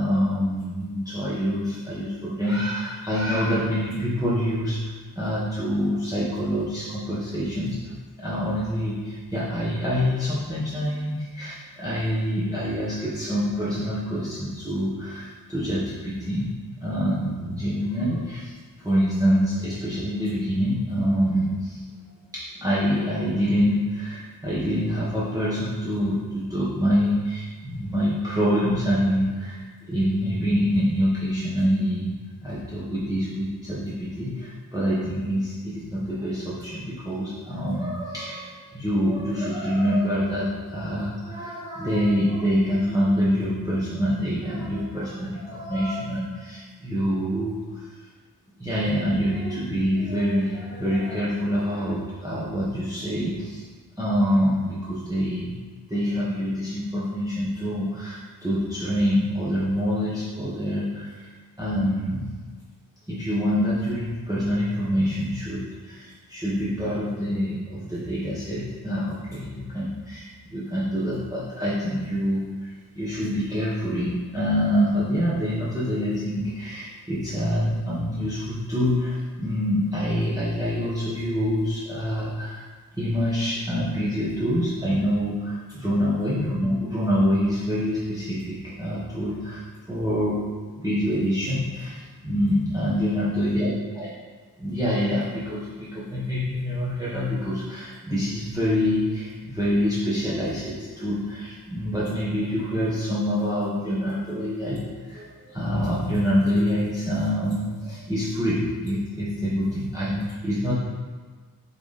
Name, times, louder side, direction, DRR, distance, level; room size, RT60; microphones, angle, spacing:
voice 1, 0.0-7.8 8.2-16.5 16.8-18.5 18.8-21.8 22.3-32.1 32.4-47.6 48.6-53.6 54.0-55.5 55.9-62.3 63.1-82.6 82.9-90.4 90.8-94.1 94.6-110.7, equal, 10° right, -9 dB, 1.1 m, -26 dB
8.1 x 4.0 x 4.1 m, 1.4 s
wide cardioid pair, 145°, 35 cm